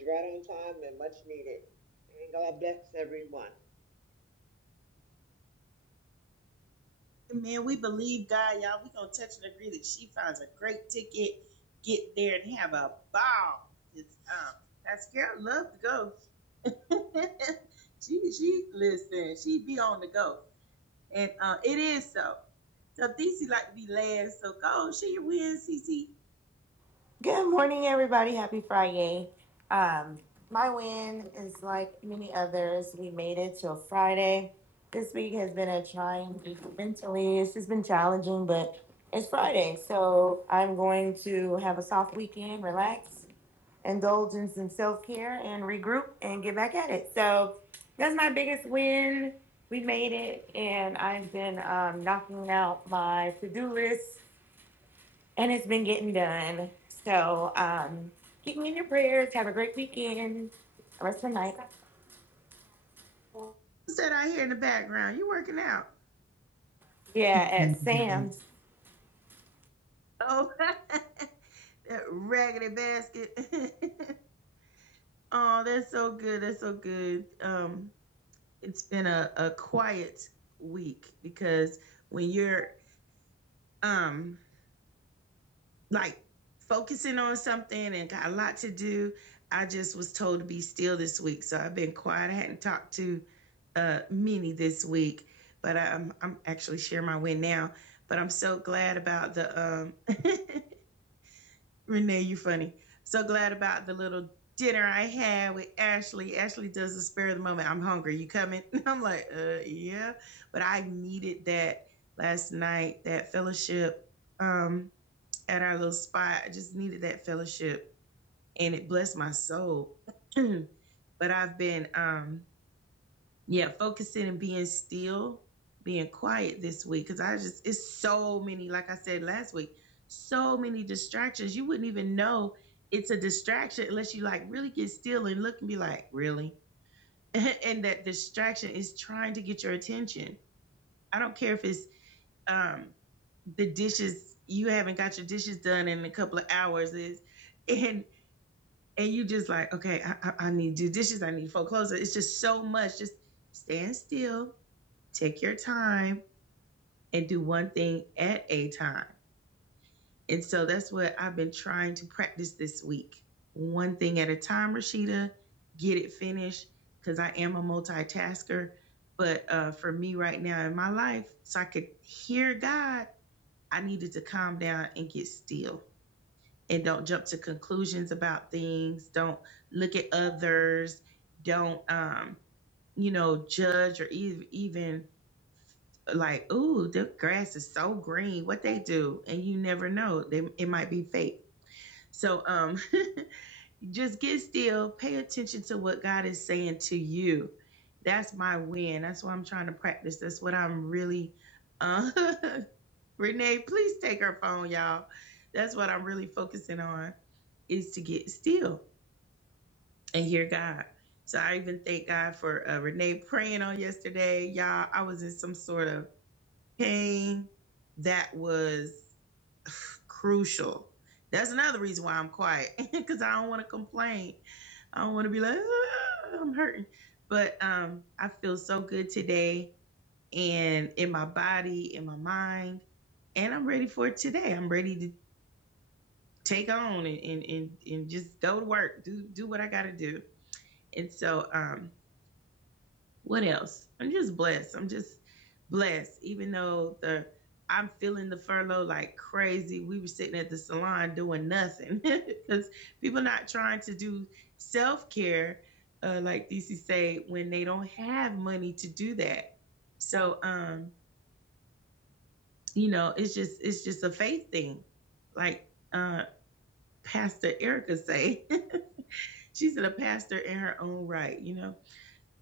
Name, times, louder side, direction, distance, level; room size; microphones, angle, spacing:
voice 1, 0.0-1.6 2.1-3.5, right 2 dB, 45° right, 1.0 m, -37 dB
voice 2, 7.3-11.3 11.8-13.6 13.9-14.5 14.8-16.1 16.6-17.5 18.0-20.4 21.1-22.4 23.0-26.0 63.9-65.8 67.3-68.3 70.2-71.3 71.5-74.1 75.3-77.9 78.6-80.3 80.6-80.9 81.2-81.7 82.1-82.7 83.8-84.4 85.9-86.1 86.7-93.2 93.7-100.6 101.9-102.7 103.1-104.3 104.6-111.7 112.2-113.9 114.4-114.9 115.5-117.8 118.6-119.9 120.4-120.7 121.2-122.4 123.5-125.4 125.9-129.7 130.1-132.5 132.9-136.5 137.3-140.4 141.1-141.8 142.5-142.9 143.5-144.2 144.5-148.0 149.0-153.1 153.7-154.5 155.1-156.2 157.1-159.0 160.3-163.0 163.6-165.3 165.7-166.6 167.0-168.7 169.2-173.1 173.7-175.8 176.7-180.9 181.4-182.4 183.0-185.0 186.1-191.3 191.7-197.5 198.0-201.3 201.8-202.7 203.2-207.1 207.7-208.8 210.1-210.8 211.3-216.1 216.8-217.5 218.0-218.9 219.7-220.8 221.3-229.7 230.3-232.8 233.3-235.1 236.4-240.2 240.5-240.6 240.9-241.9 243.2-245.0 245.7-247.2 247.7-254.3 254.7-255.5 256.0-259.5 260.0-260.9 262.8-264.8 265.3-265.6 265.9-266.3 267.0-268.8 269.1-272.1, right 4 dB, 70° right, 0.7 m, -31 dB
voice 3, 27.2-29.3 29.7-30.2 30.5-34.5 34.9-38.7 39.1-43.0 43.8-47.5 48.0-49.3 49.7-54.0 55.4-56.7 57.0-58.1 58.5-60.5 61.0-61.7 63.3-63.5 67.1-68.3, right 1 dB, 10° right, 1.1 m, -29 dB
9.9 x 6.4 x 3.7 m
head